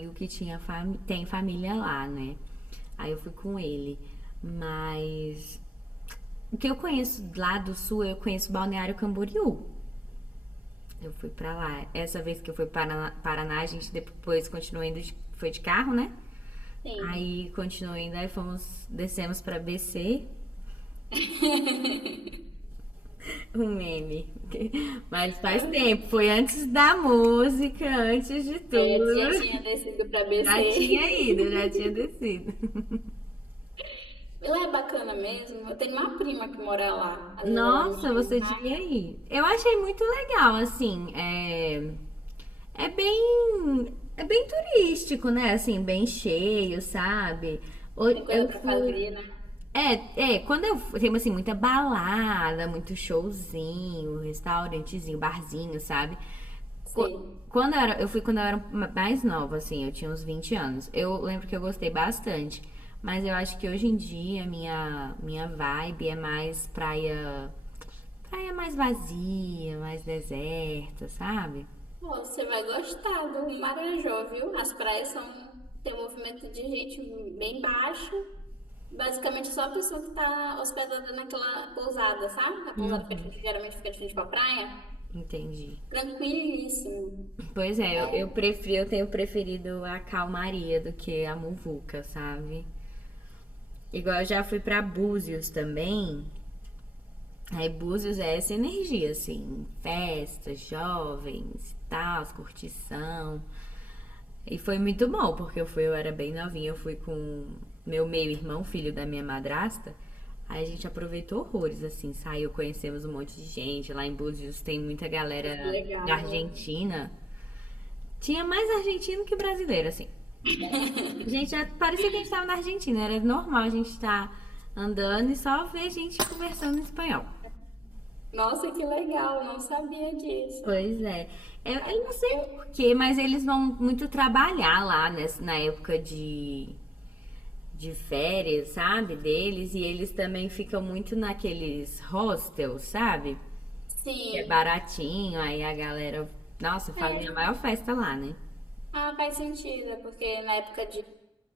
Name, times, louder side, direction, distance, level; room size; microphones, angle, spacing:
voice 1, 0.0-2.4 2.7-4.0 4.4-5.6 6.1-6.2 6.6-9.6 11.0-16.1 16.4-20.3 23.2-29.5 30.4-33.0 37.4-42.0 42.4-42.5 42.7-43.9 44.2-48.9 49.7-56.6 56.9-57.1 57.5-67.5 67.9-68.0 68.3-71.7 82.8-83.3 85.1-85.8 87.4-92.6 93.9-96.3 97.5-101.6 101.9-104.2 104.5-107.6 107.9-109.9 110.5-115.7 116.1-117.1 117.4-117.7 118.2-120.1 120.6-120.7 121.3-127.3 130.7-132.4 132.7-136.8 137.7-143.4 144.3-146.3 146.6-148.4, equal, 20° right, 0.9 m, -29 dB
voice 2, 21.1-22.4 25.1-25.8 28.7-32.0 33.8-38.6 48.1-49.3 57.0-57.2 72.0-75.6 75.8-78.2 78.9-84.8 85.9-87.2 87.9-88.3 115.4-116.4 120.4-121.6 122.0-122.3 128.3-130.8 131.8-132.0 132.3-132.5 144.0-144.5 147.0-147.5 148.9-151.0, right 2 dB, 85° right, 3.7 m, -31 dB
sound 1, 126.2-127.1, right 1 dB, 45° right, 1.0 m, -35 dB
27.0 x 21.5 x 8.1 m
wide cardioid pair, 60°, 10 cm